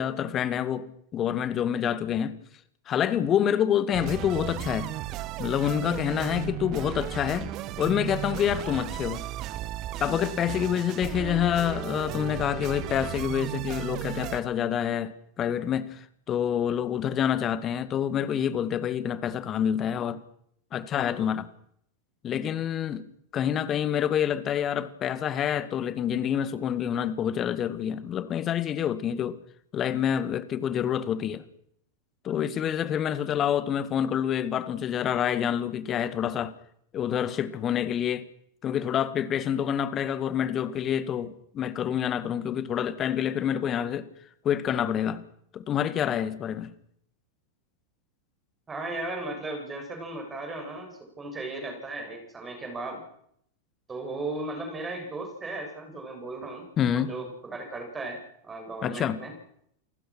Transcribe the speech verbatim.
ज़्यादातर फ्रेंड हैं वो गवर्नमेंट जॉब में जा चुके हैं। हालाँकि वो मेरे को बोलते हैं भाई तू बहुत अच्छा है, मतलब उनका कहना है कि तू बहुत अच्छा है, और मैं कहता हूँ कि यार तुम अच्छे हो। अब अगर पैसे की वजह से देखे, जहाँ तुमने कहा कि भाई पैसे की वजह से कि लोग कहते हैं पैसा ज़्यादा है प्राइवेट में तो लोग उधर जाना चाहते हैं, तो मेरे को यही बोलते हैं भाई इतना पैसा कहाँ मिलता है और अच्छा है तुम्हारा। लेकिन कहीं ना कहीं मेरे को ये लगता है यार पैसा है तो, लेकिन ज़िंदगी में सुकून भी होना बहुत ज़्यादा ज़रूरी है। मतलब कई सारी चीज़ें होती हैं जो लाइफ में व्यक्ति को ज़रूरत होती है। तो इसी वजह से फिर मैंने सोचा लाओ तुम्हें फ़ोन कर लूँ, एक बार तुमसे ज़रा राय जान लूँ कि क्या है थोड़ा सा उधर शिफ्ट होने के लिए, क्योंकि थोड़ा प्रिपरेशन तो करना पड़ेगा गवर्नमेंट जॉब के लिए। तो मैं करूँ या ना करूँ, क्योंकि थोड़ा टाइम के लिए फिर मेरे को यहाँ से वेट करना पड़ेगा। तो तुम्हारी क्या राय है इस बारे में? हाँ यार, मतलब जैसे तुम बता रहे हो ना, सुकून चाहिए रहता है एक समय के बाद। तो मतलब मेरा एक दोस्त है ऐसा जो मैं बोल रहा हूँ, वो हम्म। जो कार्य करता है अच्छा। गवर्नमेंट में।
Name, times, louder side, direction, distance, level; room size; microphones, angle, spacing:
voice 1, 0.0-2.4 2.9-4.9 5.4-7.5 7.8-9.2 10.0-20.2 20.7-21.5 22.2-23.1 23.3-29.4 29.7-31.4 32.2-36.5 36.9-38.3 38.6-44.1 44.4-45.2 45.5-46.7 56.8-57.2 58.8-59.2, left 9 dB, 30° left, 1.9 m, -27 dB
sound 1, 3.9-14.4, right 14 dB, 35° right, 1.4 m, -35 dB
voice 2, 48.7-53.0 53.9-58.2 58.4-59.3, right 2 dB, 15° right, 7.5 m, -36 dB
29.5 x 19.5 x 6.3 m
figure-of-eight pair, 90°, 0 cm